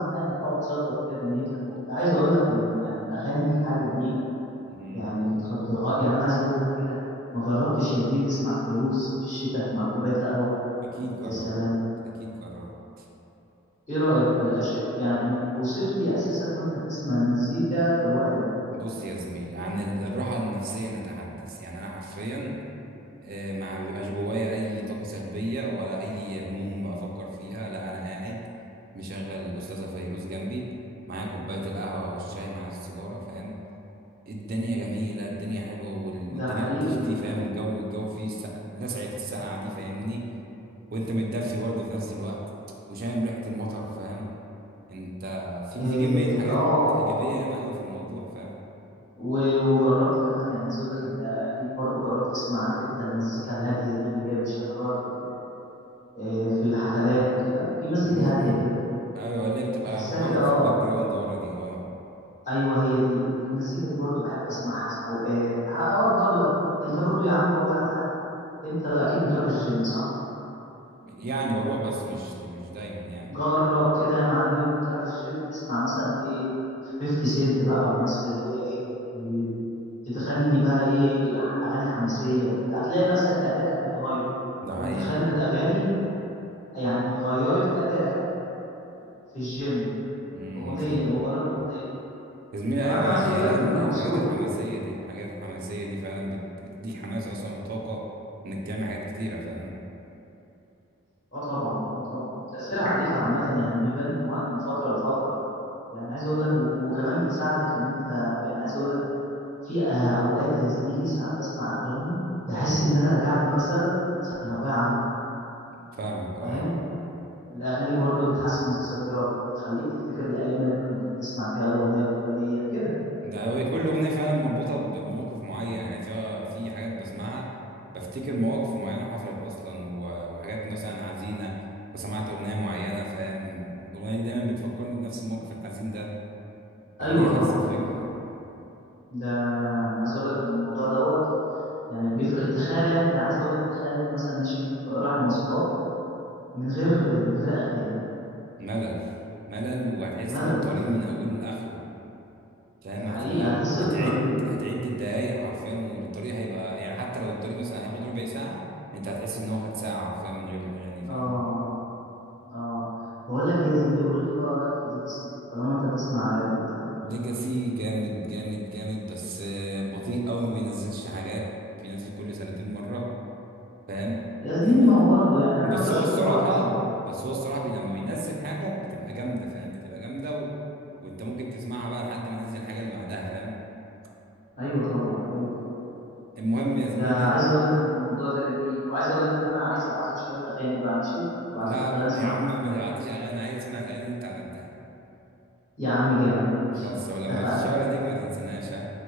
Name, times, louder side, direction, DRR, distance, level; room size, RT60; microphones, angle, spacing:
voice 1, 0.0-1.4 1.9-4.1 4.9-6.9 7.3-10.5 11.2-11.7 13.9-18.5 36.3-37.5 45.7-47.1 49.1-55.4 56.1-58.7 59.9-60.7 62.5-66.5 66.8-68.0 68.6-70.1 73.3-76.4 77.0-78.8 79.1-79.5 80.0-84.3 84.8-85.9 86.7-88.1 89.3-89.9 90.5-91.9 92.8-94.2 101.3-105.3 105.9-108.9 109.6-112.1 112.5-114.0 114.4-115.0 116.4-116.7 117.5-119.3 119.6-119.8 120.1-122.9 137.0-138.1 139.1-141.1 141.9-145.6 146.5-147.9 150.2-150.6 153.0-154.4 161.0-161.7 162.5-162.8 163.3-165.2 165.5-166.9 174.4-176.7 184.5-185.7 187.0-191.2 191.5-191.6 191.9-192.4 195.8-196.8 197.4-197.6, equal, 35° left, -11 dB, 1.2 m, -25 dB
voice 2, 4.7-5.1 10.9-11.5 12.2-12.7 18.7-22.6 23.2-28.4 28.9-30.7 31.1-33.6 34.3-40.2 40.9-42.4 42.9-44.3 44.9-46.6 46.9-48.6 58.1-58.6 59.1-61.8 71.0-73.3 84.6-85.2 90.3-91.1 92.5-98.0 98.4-99.7 112.5-112.9 115.9-116.7 123.2-127.5 127.9-131.6 131.9-136.1 137.0-138.1 148.6-149.0 149.5-151.8 152.8-153.5 153.8-158.6 158.9-161.3 167.0-171.4 171.8-173.1 173.9-174.2 174.6-174.9 175.6-176.8 177.0-180.5 181.0-183.5 186.4-187.3 191.6-194.7 196.8-198.9, right 1 dB, 45° right, -1 dB, 0.4 m, -31 dB
3.4 x 2.3 x 3.0 m, 2.8 s
head